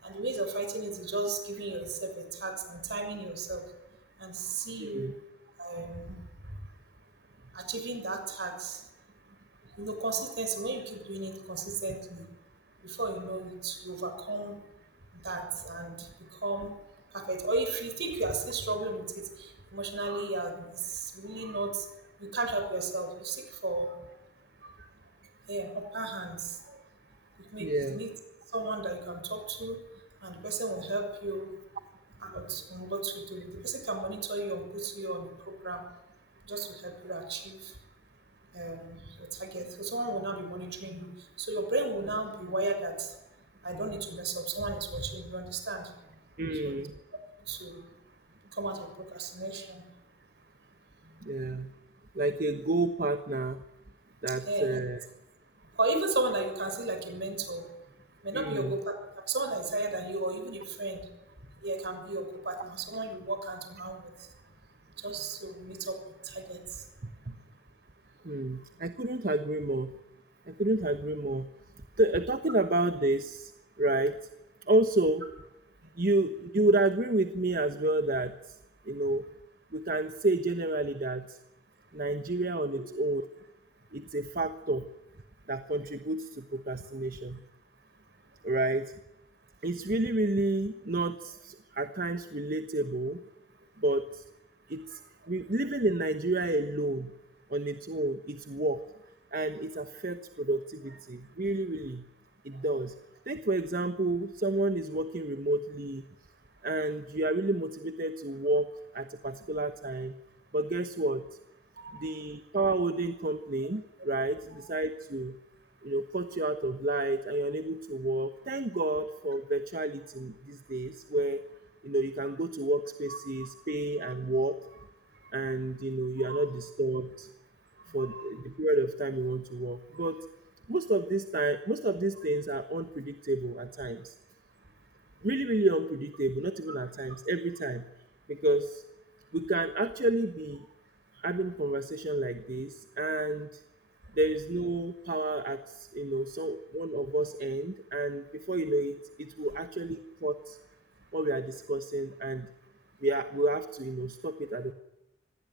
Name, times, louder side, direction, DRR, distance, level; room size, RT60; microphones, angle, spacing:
voice 1, 0.0-3.6 4.2-5.1 5.6-6.2 7.5-8.8 9.7-12.3 12.8-14.6 15.2-16.1 16.4-16.7 17.1-21.8 22.2-23.9 25.5-26.8 27.4-28.1 28.5-29.8 30.2-31.5 32.2-35.8 36.4-37.7 38.5-41.1 41.4-43.1 43.6-45.9 46.5-46.8 47.5-47.9 48.6-49.9 54.3-54.8 55.8-57.6 58.2-58.9 59.3-61.1 61.6-64.1 65.0-66.6 111.8-112.1 114.5-114.6 123.1-123.2 124.0-124.1 126.2-126.5 127.9-128.3 129.9-130.1, right 2 dB, 70° right, 8 dB, 6.7 m, -34 dB
voice 2, 4.8-5.1 27.6-28.0 46.4-46.9 51.2-51.7 52.1-53.6 54.2-55.0 58.3-58.7 67.3-67.4 68.2-70.0 70.5-71.5 72.0-73.5 73.8-74.1 74.6-75.2 76.0-78.5 78.8-79.2 79.7-81.4 81.9-83.2 83.9-84.9 85.5-87.4 88.4-88.9 89.6-93.2 93.8-94.2 94.7-95.0 95.3-97.1 97.5-98.8 99.3-102.1 102.4-102.9 103.3-106.0 106.6-108.7 108.9-110.1 110.5-111.2 111.9-115.4 115.8-121.4 121.8-124.6 125.3-127.3 127.9-130.2 130.7-134.1 135.2-137.9 138.3-138.8 139.3-140.6 141.1-143.6 144.2-150.6 151.1-152.5 153.0-154.7, right 2 dB, 50° right, 8 dB, 1.1 m, -30 dB
26.5 x 21.0 x 9.3 m, 0.92 s
head